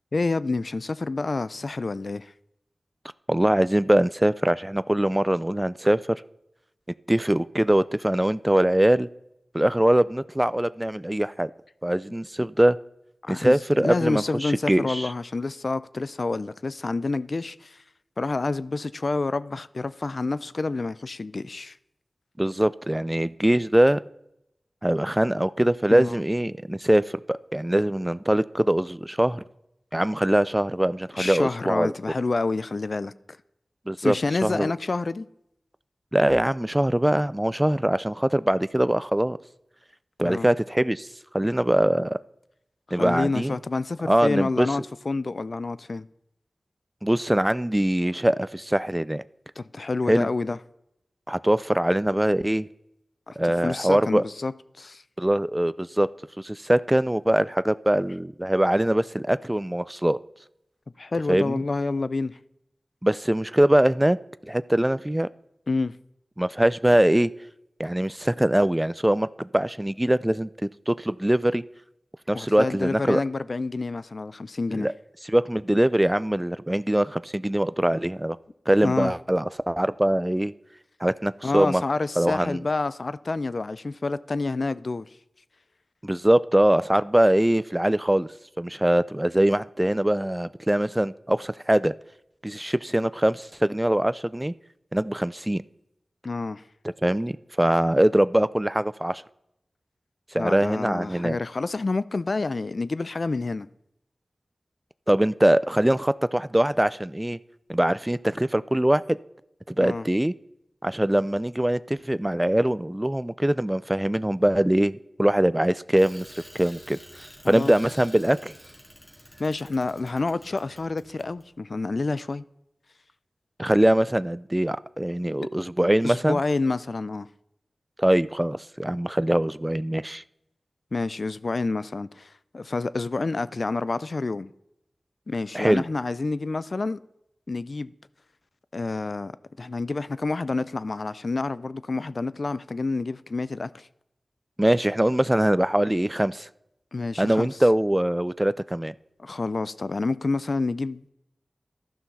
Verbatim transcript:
ايه يا ابني، مش هنسافر بقى الساحل ولا ايه؟ والله عايزين بقى نسافر عشان احنا كل مرة نقول هنسافر، نتفق وكده واتفق انا وانت والعيال. في الاخر ولا بنطلع ولا بنعمل اي حاجة، فعايزين الصيف ده عايز نسافر قبل لازم ما الصيف ده نخش نسافر والله، الجيش. عشان لسه كنت لسه هقول لك لسه عندنا الجيش. فالواحد عايز يتبسط شويه ويرفه يرفه عن نفسه كده قبل ما يخش الجيش. بالظبط، يعني الجيش ده هيبقى خانقة وكده، فلازم اه. ايه نسافر بقى، يعني لازم ننطلق كده أز- شهر. يا عم خليها شهر بقى، مش هنخليها اسبوع الشهر ولا هتبقى كده. حلوه قوي دي، خلي بالك. بس مش بالظبط هنزهق شهر. هناك شهر دي. لا يا عم شهر بقى، ما هو شهر عشان خاطر بعد كده بقى خلاص. بعد كده اه. هتتحبس، خلينا بقى نبقى خلينا شهر. قاعدين. طب هنسافر اه فين؟ ولا هنقعد في ننبسط. فندق ولا هنقعد فين؟ بص انا عندي شقة في الساحل هناك. طب ده حلو ده حلو. قوي ده. هتوفر علينا بقى ايه؟ طب آه فلوس حوار سكن بقى. بالظبط. بلا- آه، بالظبط فلوس السكن، وبقى الحاجات بقى اللي هيبقى علينا بس الاكل والمواصلات. طب انت حلو ده فاهمني. والله، يلا بينا. بس المشكلة بقى هناك الحتة اللي انا فيها امم. ما فيهاش بقى ايه، يعني مش سكن قوي، يعني سوبر ماركت بقى عشان يجي لك لازم ت- تطلب دليفري. وفي نفس وهتلاقي الوقت اللي هناك. الدليفري هناك ب اربعين جنيه مثلا ولا خمسين جنيه. لا سيبك من الدليفري يا عم، ال اربعين جنيه ولا خمسين جنيه مقدور عليها، انا بتكلم اه. بقى على اسعار بقى ايه، حاجات هناك في السوبر اه، اسعار ماركت فلو الساحل هن. بقى اسعار تانية، دول عايشين في بلد تانية هناك دول. بالظبط اه، اسعار بقى ايه في العالي خالص، فمش هتبقى زي ما انت هنا بقى بتلاقي مثلا ابسط حاجه كيس الشيبسي هنا بخمسة جنيه ولا بعشرة جنيه، هناك بخمسين. اه. انت فاهمني، فاضرب بقى كل حاجه في عشرة، لا سعرها ده هنا عن حاجة رخ. هناك. خلاص احنا ممكن بقى يعني نجيب الحاجة من هنا. طب انت خلينا نخطط واحده واحده عشان ايه نبقى عارفين التكلفه لكل واحد هتبقى اه. قد ايه، عشان لما نيجي بقى نتفق مع العيال ونقول لهم وكده نبقى مفهمينهم بقى ليه كل واحد هيبقى عايز كام، نصرف كام وكده. فنبدأ خلاص مثلا بالأكل. ماشي، احنا هنقعد شهر شهر ده كتير قوي، احنا نقللها شوية. نخليها مثلا قد ايه، يعني أسبوعين مثلا. اسبوعين مثلا، اه. طيب خلاص يا عم خليها أسبوعين ماشي. ماشي اسبوعين مثلا. فاسبوعين اكل يعني اربعتاشر يوم. ماشي، يعني حلو. احنا عايزين نجيب مثلا، نجيب آه احنا هنجيب احنا كام واحد هنطلع معانا، عشان نعرف برضو كام واحد هنطلع، محتاجين نجيب كمية الأكل. ماشي احنا قول مثلا هنبقى حوالي ايه خمسة. ماشي أنا وأنت خمس. و... وتلاتة كمان. خلاص طب يعني ممكن مثلا نجيب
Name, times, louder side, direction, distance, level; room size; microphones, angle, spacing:
voice 1, 0.1-2.3 13.2-17.8 18.2-21.8 25.9-26.2 31.2-33.1 34.0-35.3 40.2-40.5 43.0-46.1 49.6-50.6 53.3-54.5 54.8-55.0 61.0-62.4 65.7-65.9 72.3-74.9 78.8-79.1 81.4-85.1 96.2-96.6 100.4-103.7 109.8-110.0 117.4-117.7 119.4-122.4 126.0-127.3 130.9-134.5 135.3-137.0 137.5-137.9 138.7-139.3 139.6-143.9 146.9-147.5 149.2-151.1, left 3 dB, 65° left, 0.3 m, -28 dB
voice 2, 3.3-6.0 7.1-9.1 9.5-11.5 11.8-12.8 13.3-15.1 22.4-24.0 24.8-29.4 29.9-31.9 33.9-34.1 34.4-34.7 36.1-39.4 40.2-41.1 41.3-42.2 42.9-43.5 44.1-44.7 47.0-49.2 50.1-50.3 51.3-52.7 53.4-54.2 55.2-56.1 56.4-60.2 61.3-61.6 63.0-64.2 64.5-65.3 66.4-67.3 67.8-70.5 70.9-71.6 72.3-73.2 74.7-74.9 75.3-78.4 78.7-80.5 81.0-81.8 82.2-82.6 86.0-88.3 88.6-91.9 92.4-94.5 94.9-95.6 97.0-99.2 100.3-101.4 105.1-107.4 107.7-109.2 109.7-110.3 110.8-117.0 117.5-118.5 123.6-126.4 128.0-130.2 135.5-135.8 144.6-146.5 147.2-148.9, right 1 dB, 15° right, 0.3 m, -22 dB
Bicycle, 116.0-121.5, equal, 15° left, 2.4 m, -49 dB
13.0 x 5.8 x 4.1 m
cardioid pair, 45°, 0 cm